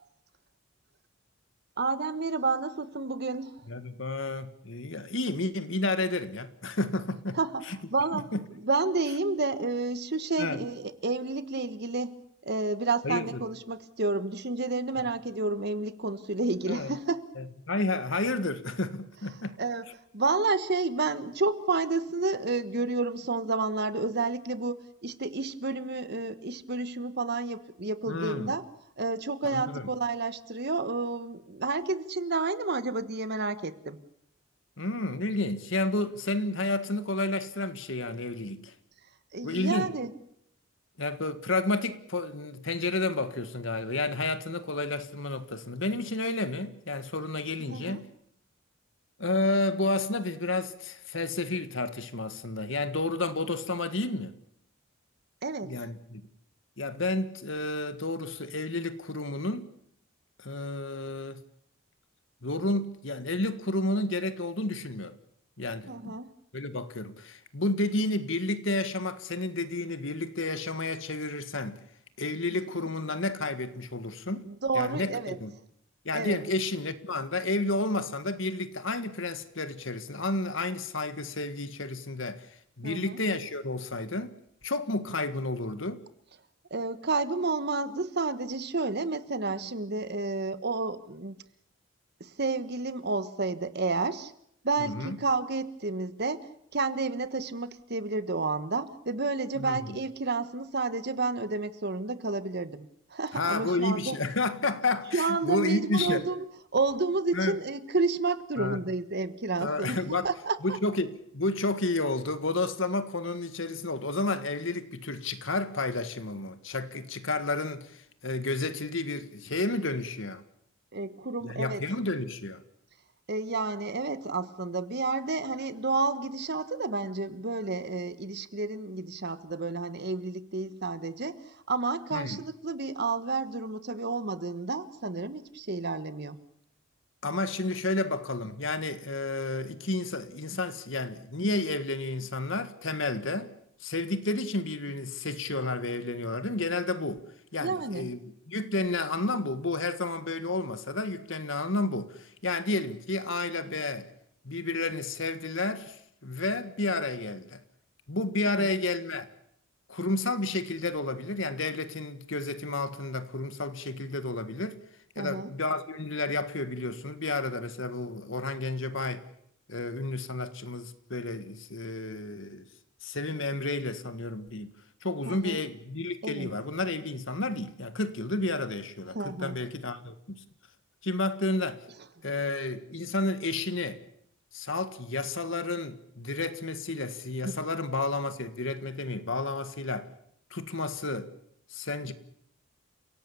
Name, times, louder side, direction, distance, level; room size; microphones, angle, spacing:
voice 1, 1.8-3.6 7.3-7.5 7.9-8.3 8.6-17.2 19.6-19.9 20.1-28.6 29.0-34.0 39.3-40.1 47.7-48.0 55.4-55.7 65.9-66.3 74.4-75.4 76.1-76.4 82.8-83.2 86.7-91.4 92.2-94.3 94.6-104.2 105.1-106.4 106.7-110.0 110.2-110.8 120.9-121.8 123.3-136.4 147.6-148.1 158.5-158.7 165.2-165.5 175.2-175.6 176.2-176.5 179.1-179.6 187.4-187.6, right 3 dB, 55° right, 1.4 m, -30 dB
voice 2, 3.7-7.4 7.7-7.8 8.1-8.4 10.4-10.6 13.0-13.4 16.7-16.9 17.4-19.6 28.1-28.5 29.4-29.9 34.8-38.7 39.4-39.9 41.0-48.1 49.2-54.3 55.6-56.2 56.8-59.7 60.4-61.4 62.4-65.1 65.6-66.2 66.5-71.8 72.2-74.5 74.7-75.5 76.0-82.5 82.8-84.3 84.6-86.0 94.8-95.2 99.6-100.0 103.3-106.3 107.3-107.6 108.6-108.8 109.6-110.3 110.6-120.4 121.4-122.6 132.1-132.4 137.2-143.5 143.8-147.2 147.5-148.2 148.5-154.1 154.4-157.6 158.1-159.3 159.9-164.8 165.1-169.2 169.7-172.6 173.0-174.7 175.0-180.4 181.0-181.8 182.2-184.0 184.5-190.1 190.5-191.3 191.7-192.1, left 2 dB, 65° left, 1.7 m, -31 dB
30.0 x 17.0 x 7.0 m
head